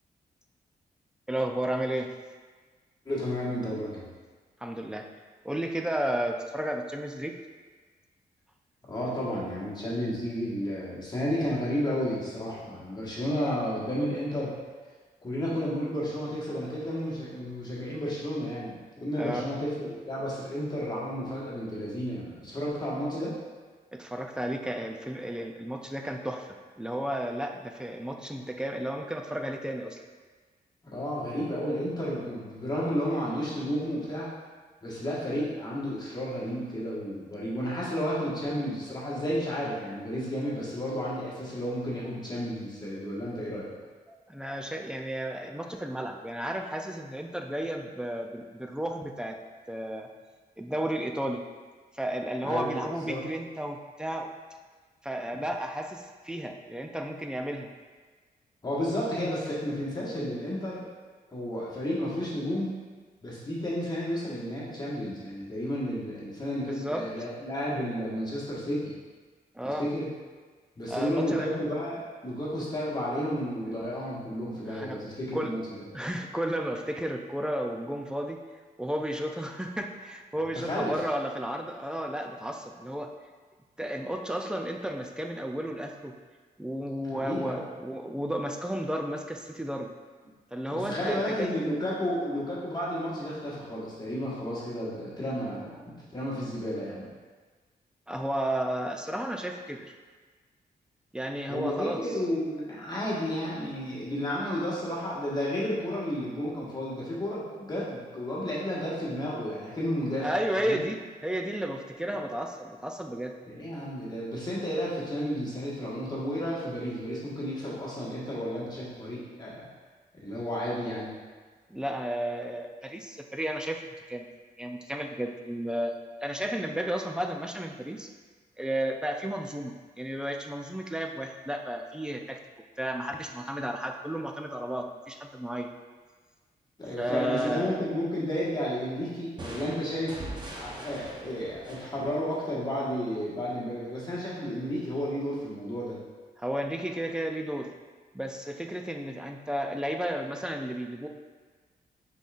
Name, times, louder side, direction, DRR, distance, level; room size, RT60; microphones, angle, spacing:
voice 1, 1.3-2.1 4.6-5.1 5.4-7.3 19.2-19.5 23.9-26.5 26.8-30.0 44.1-49.4 49.7-50.1 50.6-51.4 51.9-54.3 55.0-57.7 66.7-67.1 69.5-69.9 70.9-71.5 74.7-75.0 75.3-75.6 75.9-78.4 78.8-83.1 83.8-86.2 86.6-89.9 90.5-91.8 98.1-99.9 101.1-102.1 110.2-113.3 121.7-123.8 124.1-124.3 124.6-125.9 126.2-128.1 128.6-132.4 132.8-135.7 137.0-137.8 146.4-147.7 148.1-151.1, right 1 dB, 5° right, 3 dB, 0.4 m, -33 dB
voice 2, 3.0-4.1 8.8-14.5 15.2-23.3 30.8-34.3 34.8-43.7 52.4-53.2 55.3-55.4 58.6-60.8 61.3-62.8 63.2-68.9 69.8-70.1 70.8-75.8 80.5-81.0 87.1-87.6 90.7-97.1 101.5-110.8 113.5-119.7 120.1-121.1 136.8-140.2 140.5-146.0, equal, 25° left, -7 dB, 1.4 m, -32 dB
sound 1, 139.4-143.1, right 1 dB, 30° right, 0.8 m, -42 dB
5.3 x 3.8 x 2.4 m, 1.4 s
cardioid pair, 100°, 16 cm